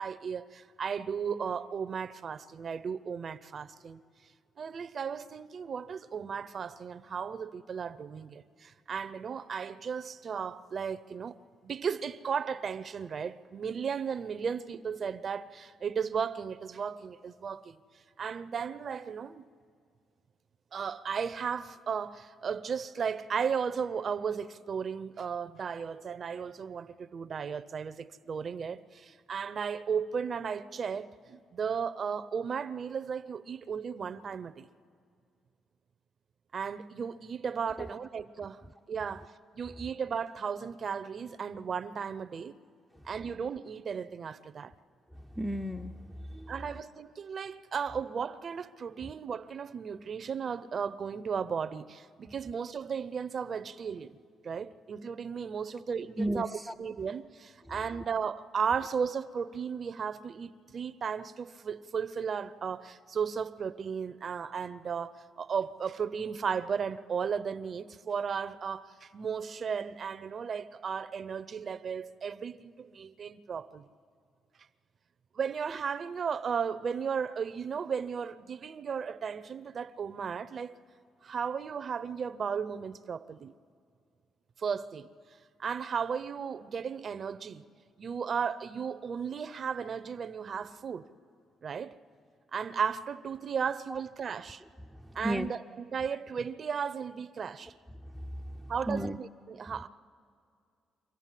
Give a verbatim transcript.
I uh, I do uh, O M A D fasting. I do O M A D fasting. I was like I was thinking, what is O M A D fasting and how the people are doing it? And you know, I just uh, like you know because it caught attention, right? Millions and millions people said that it is working, it is working, it is working, and then like you know uh, I have uh, uh, just like I also uh, was exploring uh, diets, and I also wanted to do diets. I was exploring it, and I opened and I checked the uh, O M A D meal is like you eat only one time a day, and you eat about you know like uh, yeah, you eat about thousand calories and one time a day, and you don't eat anything after that. Hmm. And I was thinking like uh, what kind of protein, what kind of nutrition are uh, going to our body, because most of the Indians are vegetarian, right, including me. Most of the Indians are Yes. vegetarian, and uh, our source of protein, we have to eat three times to f- fulfill our uh, source of protein uh, and uh, uh, uh, protein, fiber, and all other needs for our uh, motion, and you know like our energy levels, everything to maintain properly. When you're having a uh, when you're uh, you know when you're giving your attention to that O M A D, like how are you having your bowel movements properly, first thing, and how are you getting energy? You are you only have energy when you have food, right? And after two three hours you will crash, Yeah. and the entire twenty hours will be crashed. How does it Yeah. make how,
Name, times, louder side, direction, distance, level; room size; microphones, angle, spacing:
voice 1, 0.0-4.0 4.6-11.4 11.6-17.8 18.2-19.4 20.7-34.7 36.5-38.6 38.9-42.5 43.0-44.7 46.5-54.2 54.4-73.9 75.3-80.8 81.2-83.5 84.6-85.1 85.6-87.6 88.0-91.1 91.6-92.0 92.5-94.6 95.1-97.7 98.7-99.9, right 6 dB, 50° right, 0.6 m, -35 dB
voice 2, 45.4-46.5 56.2-56.7 93.9-94.0 95.0-95.6 98.5-99.2, equal, ahead, 0.5 m, -35 dB
25.0 x 15.5 x 7.5 m
cardioid pair, 90°, 0 cm